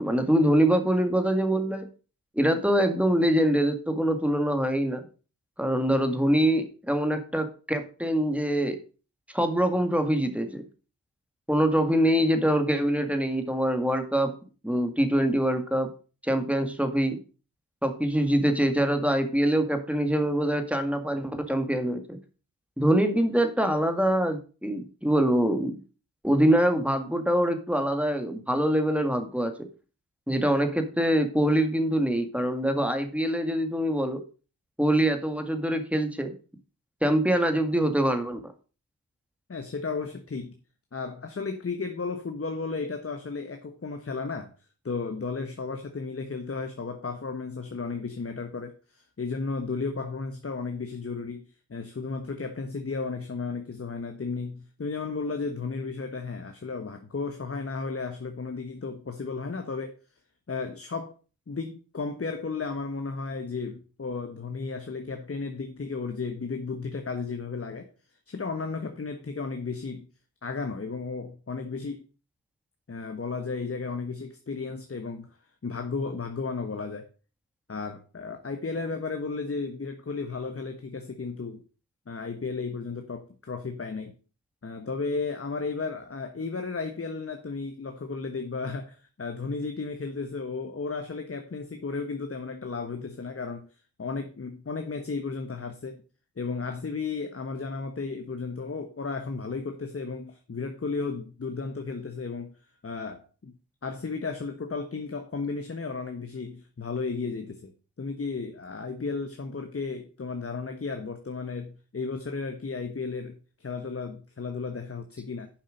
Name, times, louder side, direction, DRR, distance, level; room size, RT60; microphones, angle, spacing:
voice 1, 0.0-1.9 2.4-5.0 5.6-8.8 9.3-10.6 11.5-14.3 14.6-15.9 16.2-17.2 17.8-22.2 22.8-25.8 26.2-29.7 30.3-34.2 34.8-36.3 37.0-38.5, right 1 dB, 5° right, 7 dB, 2.0 m, -24 dB
voice 2, 39.5-40.5 40.9-44.5 44.8-51.4 51.7-60.0 60.5-61.1 61.5-67.9 68.3-70.1 70.4-72.0 72.9-75.3 75.6-77.1 77.7-81.6 82.1-84.1 84.6-93.7 94.0-96.0 96.4-102.5 102.8-103.6 103.8-107.7 108.0-115.5, left 4 dB, 40° left, 6 dB, 1.3 m, -34 dB
7.5 x 5.5 x 6.4 m, 0.36 s
cardioid pair, 45°, 35 cm